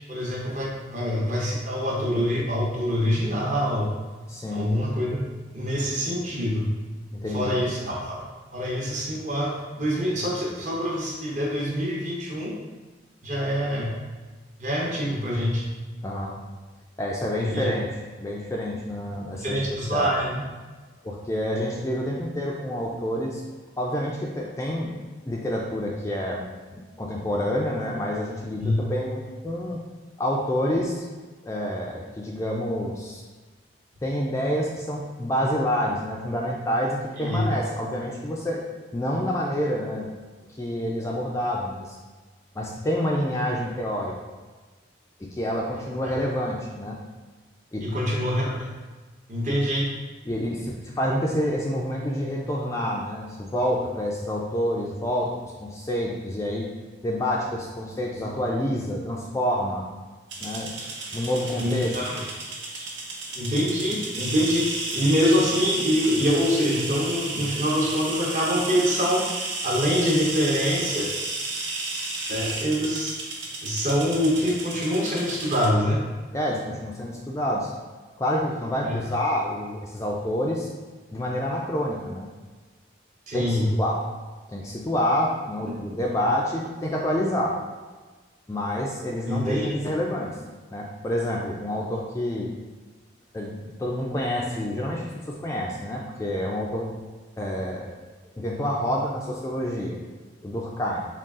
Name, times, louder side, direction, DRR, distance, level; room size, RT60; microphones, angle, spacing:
voice 1, 0.1-3.9 4.5-6.7 7.3-8.2 8.5-12.5 13.2-13.9 14.6-15.6 17.4-17.7 19.1-20.4 28.6-28.8 37.2-37.5 47.8-48.7 49.3-49.9 61.6-62.2 63.3-69.3 69.6-71.1 72.3-73.1 73.6-76.0 78.8-79.1 83.3-83.8 85.7-85.8 89.3-89.8, equal, 40° right, -3 dB, 0.8 m, -25 dB
voice 2, 4.3-4.7 7.1-7.6 16.0-16.4 17.0-17.9 18.2-19.6 19.9-20.1 21.0-23.4 23.8-24.9 25.3-26.4 26.7-29.8 30.2-31.0 31.4-33.2 34.0-38.6 38.9-40.1 40.6-42.0 42.6-44.1 45.4-47.0 47.7-47.8 50.3-53.3 53.5-55.3 55.6-56.7 57.0-59.9 60.4-60.7 61.1-62.0 76.3-77.7 78.2-80.7 81.1-82.3 83.3-84.0 84.5-87.5 88.5-90.3 90.7-92.5 93.3-96.9 97.4-97.9 98.4-100.0 100.4-101.0, equal, 15° left, -2 dB, 0.3 m, -28 dB
sound 1, 60.3-75.7, right 3 dB, 75° right, 0.7 m, -32 dB
3.8 x 2.3 x 3.6 m, 1.3 s
head